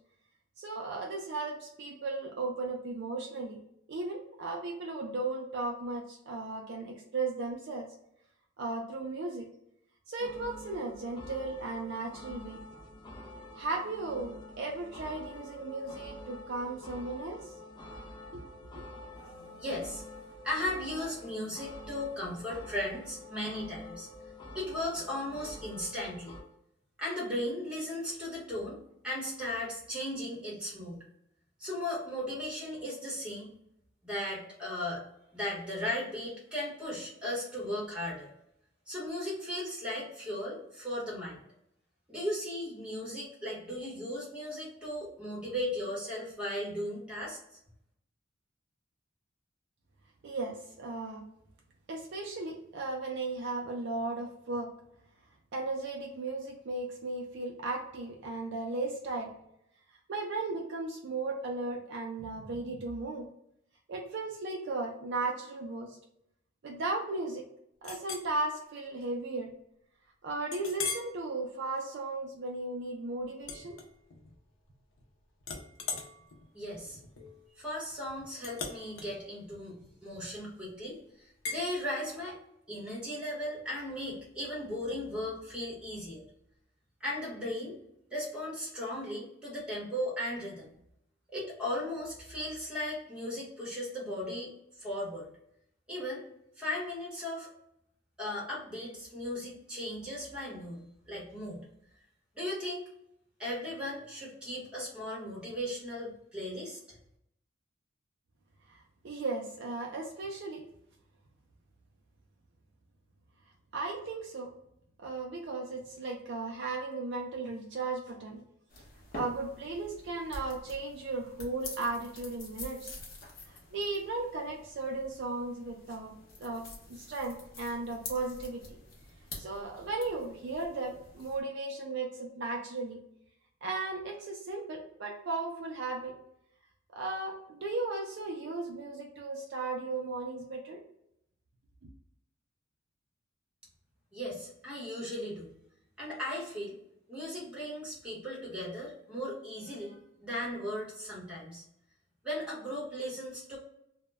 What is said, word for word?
So uh, this helps people open up emotionally. Even uh, people who don't talk much uh, can express themselves uh, through music. So it works in a gentle and natural way. Have you ever tried using music to calm someone else? Yes, I have used music to comfort friends many times. It works almost instantly, and the brain listens to the tone and starts changing its mood. So mo- motivation is the same that uh, that the right beat can push us to work harder. So music feels like fuel for the mind. Do you see music like do you use music to motivate yourself while doing tasks? Yes, uh, especially uh, when I have a lot of work. Energetic music makes me feel active and uh, less tired. My brain becomes more alert and uh, ready to move. It feels like a natural boost. Without music, uh, some tasks feel heavier. Uh, do you listen to fast songs when you need motivation? Yes, fast songs help me get into motion quickly. They rise my energy level and make even boring work feel easier. And the brain responds strongly to the tempo and rhythm. It almost feels like music pushes the body forward. Even five minutes of uh, upbeats music changes my mood, like mood. Do you think everyone should keep a small motivational playlist? Yes, uh, especially I think so uh, because it's like uh, having a mental recharge button. A good playlist can uh, change your whole attitude in minutes. The brain connects certain songs with uh, uh, strength and uh, positivity. So when you hear them, motivation wakes up naturally. And it's a simple but powerful habit. Uh, do you also use music to start your mornings better? Yes, I usually do. And I feel music brings people together more easily than words sometimes. When a group listens to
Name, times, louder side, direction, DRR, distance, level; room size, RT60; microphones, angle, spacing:
voice 1, 0.6-3.6 3.9-7.9 8.6-9.5 10.1-12.6 13.5-17.5 18.3-18.4 18.7-18.8 50.2-51.2 51.9-54.7 55.5-59.3 60.1-63.3 63.9-66.0 66.6-67.4 67.8-69.5 70.2-73.8 108.7-110.7 113.7-114.5 115.0-118.4 119.1-122.9 123.7-126.1 126.4-128.6 129.4-133.0 133.6-136.1 136.9-140.8, right 3 dB, 60° right, 1 dB, 0.4 m, -36 dB
sound 1, 10.2-26.4, left 1 dB, 25° left, 0.4 m, -48 dB
voice 2, 19.2-20.1 20.4-24.1 24.5-26.4 27.0-28.8 29.0-31.0 31.6-33.5 34.0-35.0 35.3-38.3 38.9-41.4 42.1-47.4 76.5-77.0 77.6-81.0 81.5-82.4 82.7-86.2 87.0-87.8 88.1-90.7 91.3-94.5 94.8-95.3 95.9-96.2 96.6-97.5 98.2-101.7 102.3-102.8 103.4-107.0 144.1-145.5 146.0-146.8 147.1-151.6 152.2-153.6, left 1 dB, 5° right, -5 dB, 0.9 m, -37 dB
Chink clink, 67.8-68.3 68.8-69.0 69.5-69.6 70.5-71.1 71.7-71.9 73.4-74.4 74.7-75.1 75.4-80.5 81.4-81.6, left 5 dB, 85° left, 0.5 m, -41 dB
sound 2, 118.7-131.4, left 2 dB, 50° left, 0.7 m, -48 dB
2.1 x 2.1 x 3.3 m, 0.76 s
head